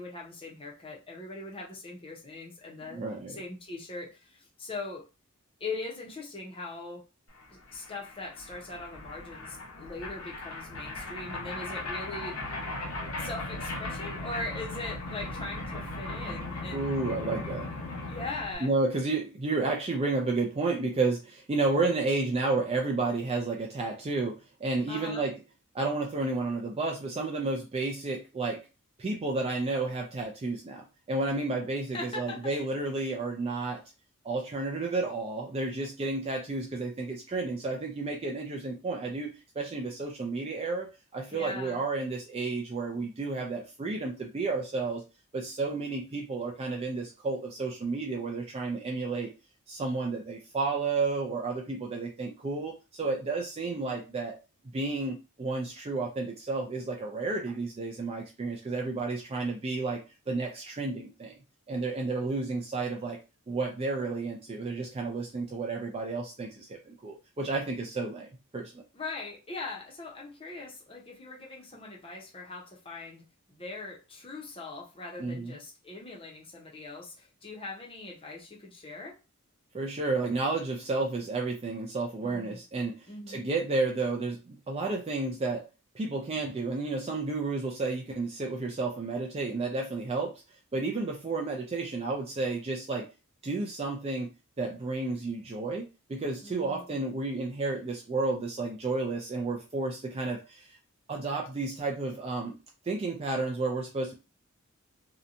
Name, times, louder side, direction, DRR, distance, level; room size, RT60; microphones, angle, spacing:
voice 1, 0.0-5.0 5.6-7.0 7.5-12.4 13.2-16.9 18.1-18.7 24.9-25.3 31.9-32.4 41.3-41.8 68.9-79.2 82.2-82.6 83.1-83.4 96.4-97.0, left 3 dB, 25° left, -2 dB, 0.6 m, -41 dB
voice 2, 2.9-3.4 16.7-17.7 18.6-25.3 25.7-28.6 29.0-33.8 34.2-45.0 45.3-49.3 49.7-54.4 54.7-61.3 61.7-63.2 63.5-68.3 68.5-68.8 75.2-75.6 79.7-85.6 85.9-90.4 90.7-93.1 93.4-94.3 94.6-100.7 101.1-102.6 102.8-104.1, right 3 dB, 25° right, 0 dB, 0.4 m, -31 dB
sound 1, 7.4-7.5 7.7-18.6, left 2 dB, 75° left, 0.9 m, -38 dB
2.8 x 2.2 x 2.5 m, 0.29 s
head